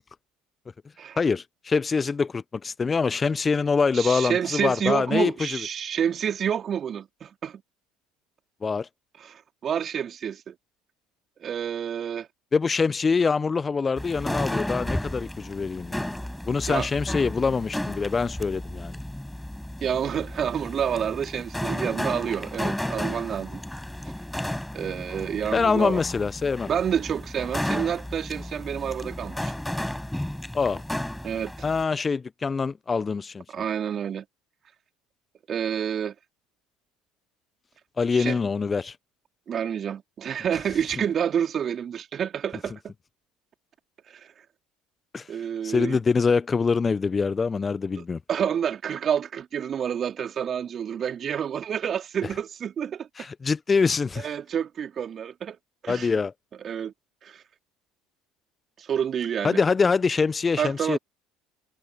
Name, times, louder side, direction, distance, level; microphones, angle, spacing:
voice 1, 1.2-5.6 8.6-8.9 12.5-16.2 16.4-19.0 25.5-26.7 30.5-30.8 31.6-33.4 38.0-38.9 45.1-45.3 45.6-48.2 53.2-54.3 55.9-56.3 59.4-61.0, left 5 dB, 25° left, 0.9 m, -24 dB
voice 2, 3.9-7.6 9.2-10.6 11.4-12.3 16.7-16.9 19.8-23.6 24.7-26.0 26.7-29.5 31.2-31.5 33.5-34.2 35.5-36.1 38.1-38.4 39.5-42.7 44.1-44.3 45.3-46.0 48.0-53.1 54.2-55.6 55.8-56.1 56.6-56.9 57.2-57.4 58.8-59.6 60.6-61.0, right 8 dB, 40° right, 3.5 m, -28 dB
sound 1, 14.0-31.8, left 1 dB, 5° left, 7.3 m, -33 dB
hypercardioid pair, 65°, 0 cm